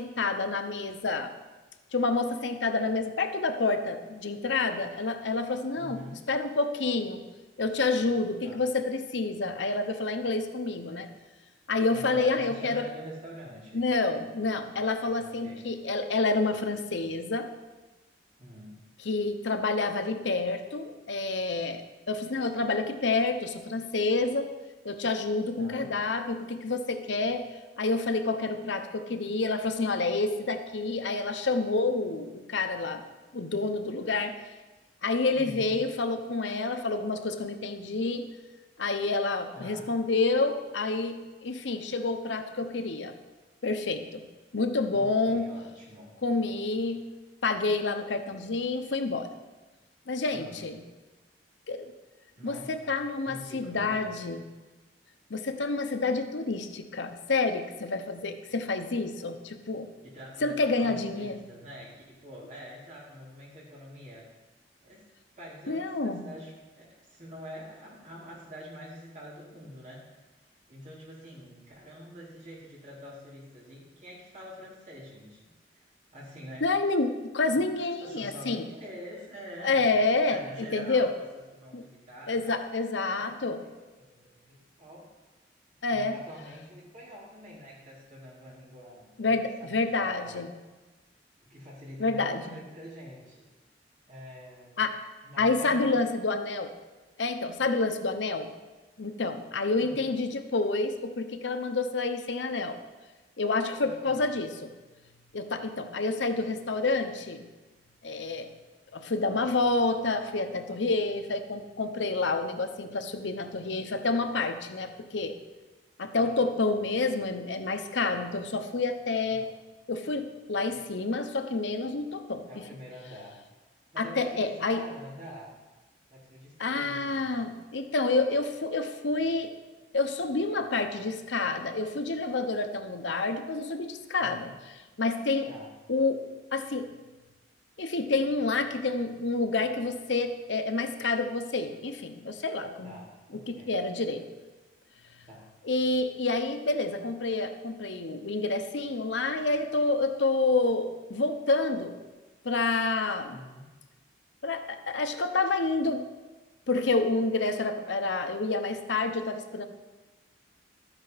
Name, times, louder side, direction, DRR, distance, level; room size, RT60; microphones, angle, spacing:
voice 1, 0.0-1.3 1.9-6.0 6.3-7.2 7.6-11.1 11.7-12.9 13.7-17.5 19.1-24.5 24.8-27.4 27.8-33.0 33.3-34.3 35.0-38.2 38.8-43.2 43.6-44.2 44.5-45.5 46.2-47.0 47.4-49.3 50.1-50.8 51.7-51.9 52.4-54.4 55.3-59.9 60.4-61.4 65.7-66.2 76.6-78.6 79.6-80.4 80.7-81.1 81.7-81.8 82.3-83.7 85.8-86.2 89.2-90.5 92.0-92.6 94.8-94.9 95.4-96.7 97.2-98.5 99.0-102.8 103.4-104.7 105.3-107.5 108.0-108.5 108.9-115.3 116.0-119.5 119.9-122.5 124.0-124.8 126.6-129.5 129.9-134.5 135.0-135.5 135.9-136.2 136.5-136.9 137.8-142.9 143.3-144.2 145.6-152.0 152.4-153.4 154.4-156.1 156.7-159.7, left 3 dB, 85° left, 8 dB, 0.9 m, -28 dB
voice 2, 5.7-6.2 8.4-8.6 11.9-13.9 15.2-15.6 18.4-18.7 25.6-25.9 35.3-35.8 39.5-39.9 44.9-46.1 50.3-50.6 52.4-53.0 53.2-54.2 60.0-64.3 64.8-65.0 65.4-66.5 66.8-70.0 70.7-76.7 77.4-81.1 81.5-82.6 83.2-85.1 85.8-90.5 91.4-93.5 94.1-94.8 95.2-96.1 99.8-100.1 103.8-104.2 116.2-116.5 119.3-119.5 120.7-120.8 122.4-123.4 123.9-125.6 126.1-127.4 134.2-134.5 135.4-135.7 142.8-143.8 145.3-145.5 153.3-153.7, equal, 45° right, -6 dB, 4.2 m, -46 dB
13.0 x 10.0 x 4.1 m, 1.2 s
head